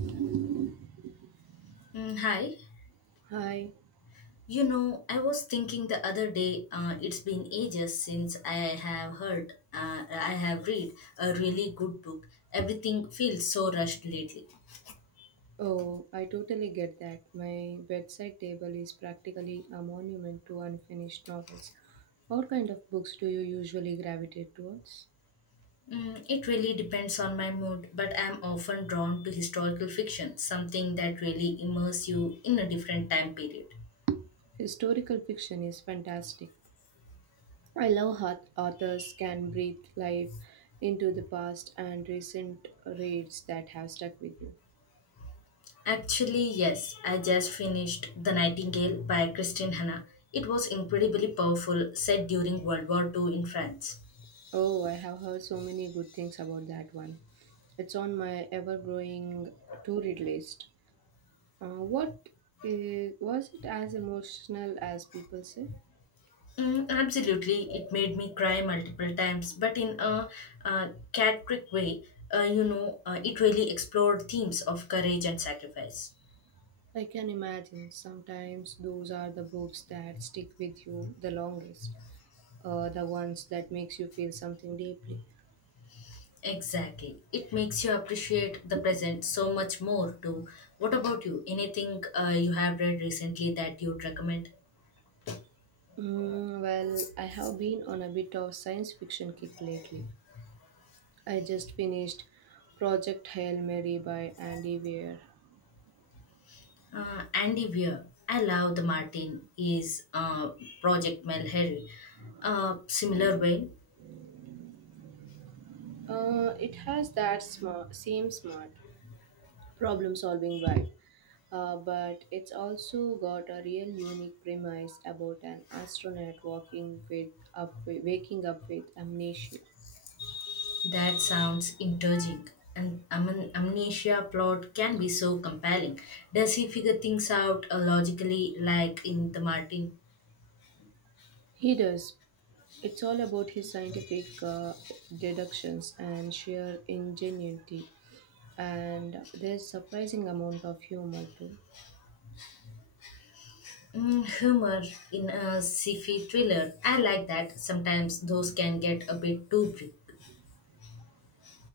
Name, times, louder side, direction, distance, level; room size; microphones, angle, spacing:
voice 1, 0.0-1.9 3.3-3.7 12.6-12.7 15.6-21.7 22.3-25.0 34.1-34.2 34.6-36.5 37.8-42.6 42.9-44.5 54.5-57.2 57.8-59.5 59.8-60.6 61.6-62.1 62.6-65.7 76.9-81.9 82.6-85.2 88.7-88.8 96.0-100.1 101.3-102.2 102.5-105.3 112.2-112.7 113.1-113.4 114.0-118.7 119.8-120.9 121.5-127.3 127.5-129.5 141.6-142.1 142.8-144.8 145.1-148.3 148.6-151.6 160.3-160.4, right 9 dB, 65° right, 0.6 m, -35 dB
voice 2, 1.9-2.6 4.5-12.2 12.5-14.4 14.7-14.8 15.2-15.3 25.9-33.6 39.0-39.1 45.8-50.0 50.3-53.9 54.4-54.5 59.7-59.8 65.7-65.8 66.6-72.0 72.3-76.1 81.8-81.9 85.9-94.5 95.3-95.4 99.7-99.9 104.4-104.6 106.5-106.6 106.9-112.1 112.4-113.7 120.5-120.7 125.7-125.9 130.2-132.4 132.8-139.9 142.7-142.8 151.1-151.2 151.7-151.9 152.4-152.6 153.0-159.9 161.4-161.6, left 4 dB, 65° left, 1.1 m, -30 dB
3.2 x 2.5 x 3.9 m
cardioid pair, 105°, 39 cm